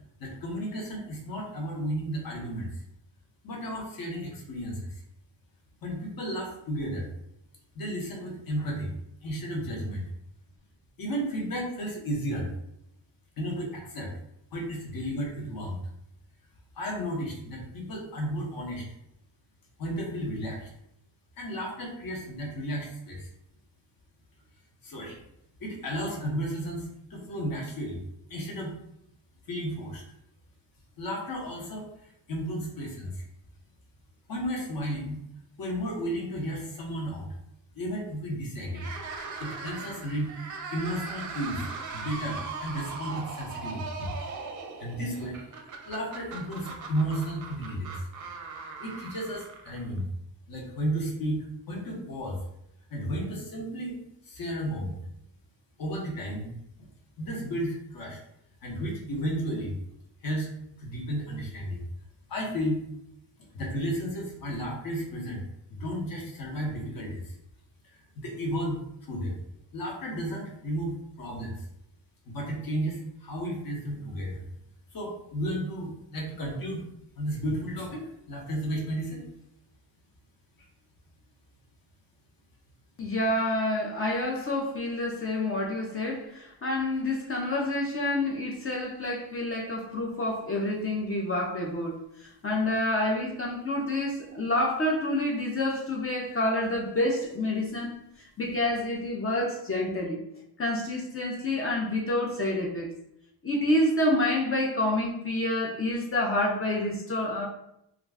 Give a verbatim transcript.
that communication is not about winning the arguments, but about sharing experiences. When people laugh together, they listen with empathy instead of judgment. Even feedback feels easier, you know, to accept when it's delivered with warmth. I have noticed that people are more honest when they feel relaxed, and laughter creates that relaxed space. Sorry, it allows conversations to flow naturally instead of feeling forced. Laughter also improves patience. When we're smiling, we're more willing to hear someone out, even if we disagree. It helps us read emotional cues better and respond with sensitivity. And this way, laughter improves emotional intelligence. It teaches us timing, like when to speak, when to pause, and when to simply share a moment. Over the time, this builds trust and which eventually helps to deepen understanding. I feel that relationships where laughter is present don't just survive difficulties, they evolve through them. Laughter doesn't remove problems, but it changes how we face them together. So, we want to like to conclude on this beautiful topic, laughter is the best medicine. Yeah, I also feel the same what you said. And this conversation itself like feel like a proof of everything we walked about. And uh, I will conclude this. Laughter truly deserves to be called the best medicine because it works gently, consistently, and without side effects. It is the mind by calming fear, is the heart by restore, uh,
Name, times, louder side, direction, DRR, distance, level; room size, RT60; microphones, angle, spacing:
voice 1, 0.2-2.8 3.4-5.0 5.8-7.1 7.7-8.9 9.2-10.1 11.0-12.5 13.4-14.1 14.5-15.8 16.7-18.8 19.8-20.7 21.4-23.3 24.8-25.2 25.6-28.0 28.3-28.7 29.5-30.0 31.0-33.2 34.3-35.2 35.6-37.3 37.7-38.9 39.4-44.1 44.8-45.4 45.9-48.1 48.8-50.1 50.5-52.4 52.9-54.0 54.2-55.0 55.8-56.5 56.8-56.9 57.2-58.2 58.6-59.8 60.2-60.5 60.8-61.9 62.3-62.8 63.5-67.4 68.2-69.3 69.7-71.6 72.2-74.5 74.9-76.8 77.1-79.3, equal, 50° left, -1 dB, 0.9 m, -33 dB
sound 1, 38.7-50.0, right 4 dB, 45° right, 0.5 m, -39 dB
voice 2, 83.0-100.2 100.6-102.9 103.4-107.5, left 1 dB, 35° left, -1 dB, 0.4 m, -28 dB
2.5 x 2.2 x 3.4 m, 0.77 s
wide cardioid pair, 140°, 45 cm